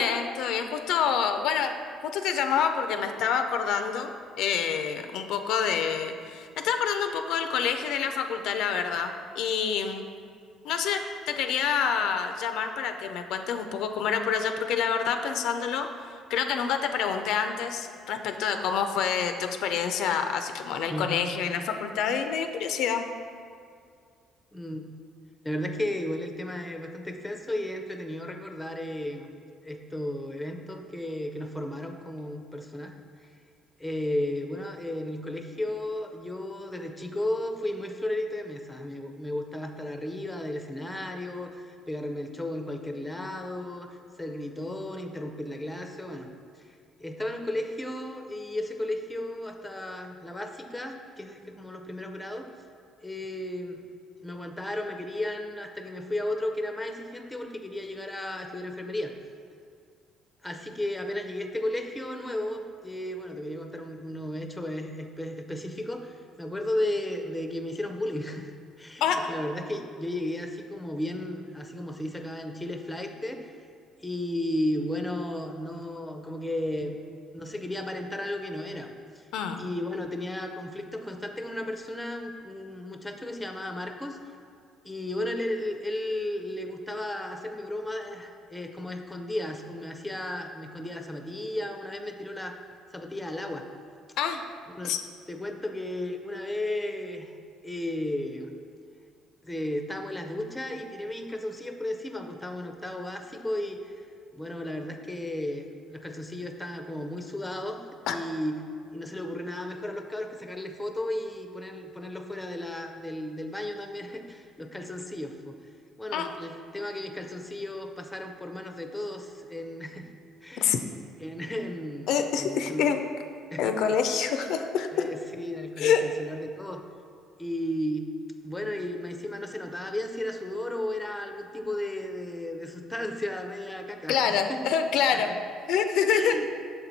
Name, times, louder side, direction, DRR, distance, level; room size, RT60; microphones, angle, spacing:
voice 1, 0.0-1.7 2.0-10.0 10.6-15.9 16.3-23.0 69.0-69.2 79.3-79.7 94.2-94.4 94.8-95.0 108.1-108.2 116.1-116.3 120.6-120.8 122.1-123.0 123.6-125.1 125.8-126.0 134.1-135.3 135.7-136.5, left 7 dB, 75° left, 7 dB, 0.4 m, -27 dB
voice 2, 20.9-21.3 24.5-24.9 25.4-29.3 29.6-32.9 33.8-46.3 46.6-46.7 47.0-52.5 53.0-53.8 54.2-59.1 60.4-68.5 68.8-73.6 74.0-77.0 77.3-78.9 79.2-79.3 79.6-84.2 84.8-92.6 92.9-93.7 94.8-95.0 95.3-97.3 97.6-98.5 99.4-103.9 104.3-105.6 105.9-107.8 108.1-108.6 108.9-115.6 116.0-120.1 120.4-120.7 121.2-122.1 122.4-122.9 123.5-123.7 124.9-126.8 127.4-128.1 128.4-134.6 135.1-135.4 136.1-136.5, left 1 dB, 10° left, 5 dB, 0.5 m, -34 dB
6.6 x 4.3 x 4.0 m, 2.2 s
cardioid pair, 120°, 0 cm